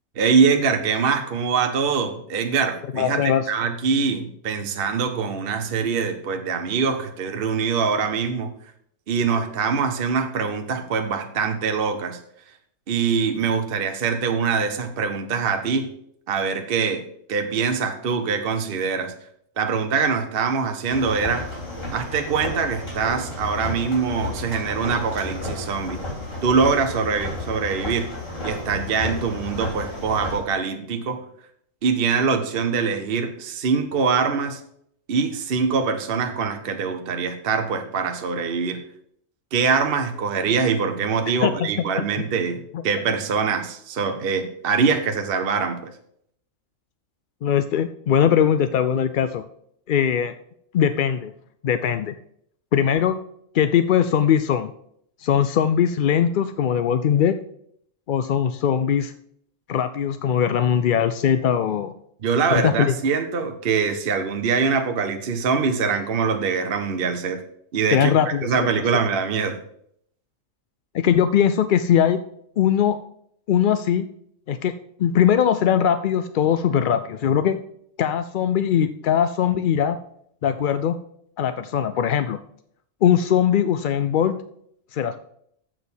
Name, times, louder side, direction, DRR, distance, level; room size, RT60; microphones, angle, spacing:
voice 1, 0.1-8.5 9.1-12.2 12.9-15.9 16.3-19.1 19.6-21.5 21.9-26.0 26.4-28.1 28.4-31.2 31.8-34.6 35.1-38.8 39.5-45.9 62.2-67.4 67.7-68.1 68.4-69.6, right 5 dB, 50° right, 6 dB, 1.0 m, -23 dB
voice 2, 2.9-3.5 41.4-41.7 42.7-42.8 47.4-49.4 49.9-50.3 50.7-51.3 51.6-52.2 52.7-53.2 53.5-54.7 55.2-57.4 58.1-59.1 59.7-61.9 62.5-63.0 67.9-68.7 70.9-72.2 72.6-73.0 73.5-74.1 74.5-74.7 75.0-77.6 78.0-80.0 80.4-81.0 81.4-82.4 83.0-84.4 84.9-85.2, left 9 dB, 65° left, 11 dB, 0.5 m, -20 dB
sound 1, 20.9-30.4, left 2 dB, 45° left, 3.6 m, -32 dB
7.5 x 6.3 x 7.0 m, 0.69 s
omnidirectional pair, 1.3 m